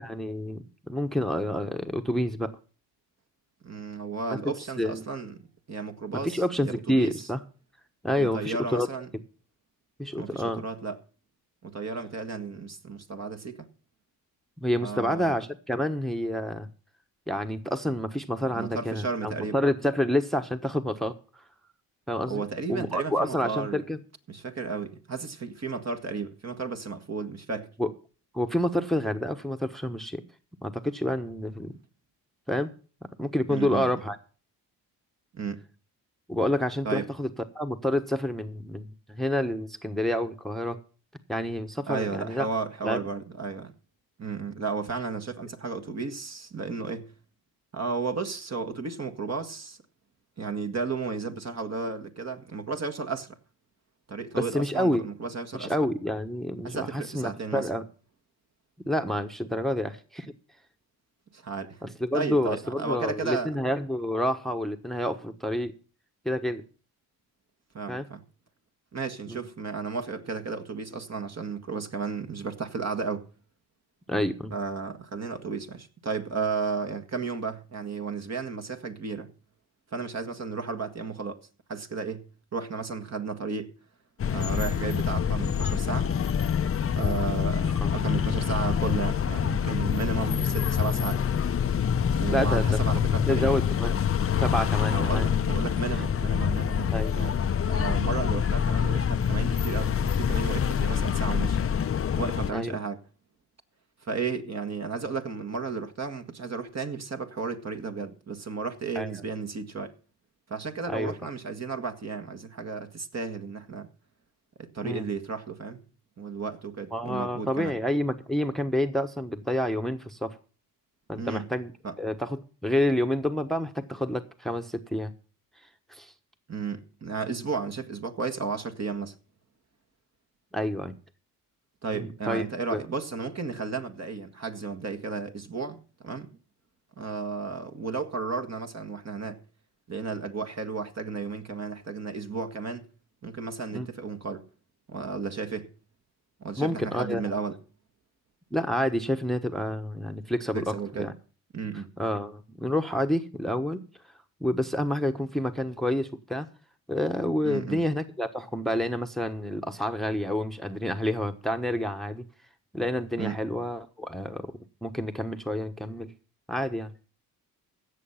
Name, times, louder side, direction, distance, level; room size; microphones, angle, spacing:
voice 1, 0.0-2.5 4.8-5.0 6.2-7.4 8.0-8.9 10.0-10.6 14.6-16.7 17.3-21.2 22.1-22.4 22.7-24.0 27.8-27.9 28.3-30.2 30.6-31.7 32.5-32.7 33.2-34.2 36.3-37.3 37.5-40.8 41.3-42.5 42.8-43.0 54.3-55.0 55.6-57.8 58.9-60.3 61.8-65.7 66.2-66.6 67.9-68.1 69.3-69.4 74.1-74.5 87.8-87.9 92.3-92.8 93.3-93.9 94.4-95.3 96.9-97.1 102.5-102.7 108.9-109.1 110.9-111.1 114.8-115.1 116.9-120.4 121.1-121.7 122.0-125.1 125.9-126.1 130.5-130.9 131.9-132.4 132.7-132.8 143.7-143.9 146.6-147.2 148.5-151.1 152.0-153.8 154.4-156.5 156.9-162.2 162.7-164.5 164.8-166.1 166.5-166.9, equal, ahead, 1.2 m, -28 dB
voice 2, 3.6-5.4 5.7-7.3 8.2-9.1 10.1-11.0 11.6-13.7 14.8-15.4 18.5-19.6 22.3-23.8 24.3-27.7 33.5-34.0 35.3-35.6 36.8-37.1 41.9-43.7 44.2-47.1 47.7-49.8 50.4-53.4 54.1-55.7 56.6-57.7 61.3-63.5 67.7-68.2 68.9-73.3 74.5-79.3 79.9-81.4 81.7-82.2 82.5-83.7 84.3-86.1 86.8-91.2 92.2-93.5 94.9-101.6 102.2-103.0 104.0-109.9 110.5-113.9 114.6-115.8 116.2-117.7 121.1-121.5 121.8-121.9 126.5-129.1 131.8-136.3 137.0-139.4 139.9-142.9 143.2-144.4 144.9-145.7 146.4-147.6 150.5-151.1 151.5-151.9 157.4-157.8 163.2-163.4, right 4 dB, 40° right, 1.6 m, -33 dB
sound 1, 84.2-102.5, left 8 dB, 35° left, 0.7 m, -26 dB
16.0 x 6.6 x 5.7 m
supercardioid pair, 65°, 42 cm